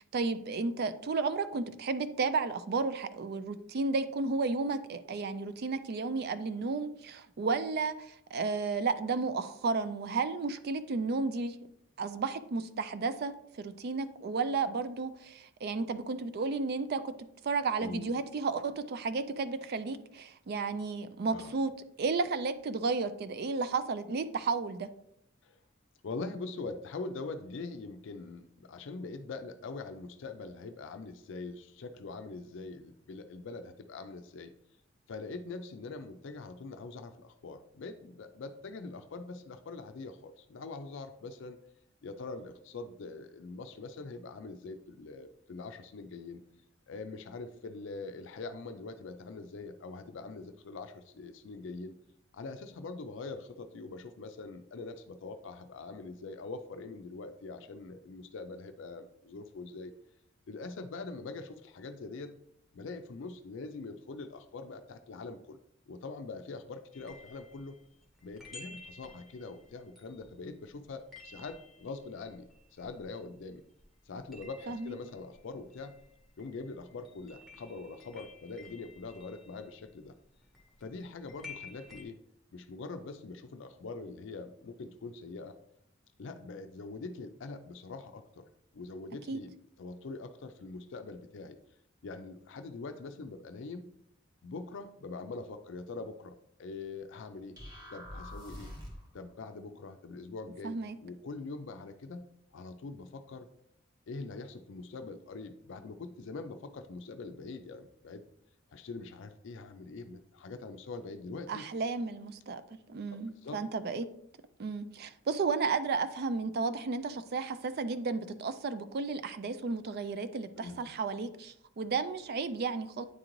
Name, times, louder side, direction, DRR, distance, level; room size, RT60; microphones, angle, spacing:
voice 1, 0.0-11.6 12.0-17.1 17.4-21.7 22.0-24.9 74.7-75.0 89.3-89.4 100.6-101.0 111.5-112.6 112.9-114.1 114.6-123.0, right 4 dB, 55° right, 12 dB, 0.4 m, -33 dB
voice 2, 17.8-18.2 21.3-21.6 25.4-25.6 26.0-34.5 35.1-41.6 42.0-46.4 46.9-52.0 52.3-59.9 60.5-62.4 62.7-65.6 65.9-67.8 68.2-73.6 74.1-76.0 76.4-80.1 80.8-82.2 82.5-85.6 86.2-88.5 88.7-89.5 89.8-91.6 92.0-93.9 94.4-97.6 97.9-98.7 99.1-102.3 102.5-103.5 104.1-108.2 108.7-111.6 113.1-113.6 120.6-120.9, left 3 dB, 65° left, 8 dB, 0.4 m, -43 dB
sound 1, 66.9-73.5 73.8-82.0, left 3 dB, ahead, 1.3 m, -53 dB
sound 2, 97.6-99.1, left 1 dB, 20° right, 1.5 m, -45 dB
9.1 x 3.8 x 3.0 m, 0.76 s
head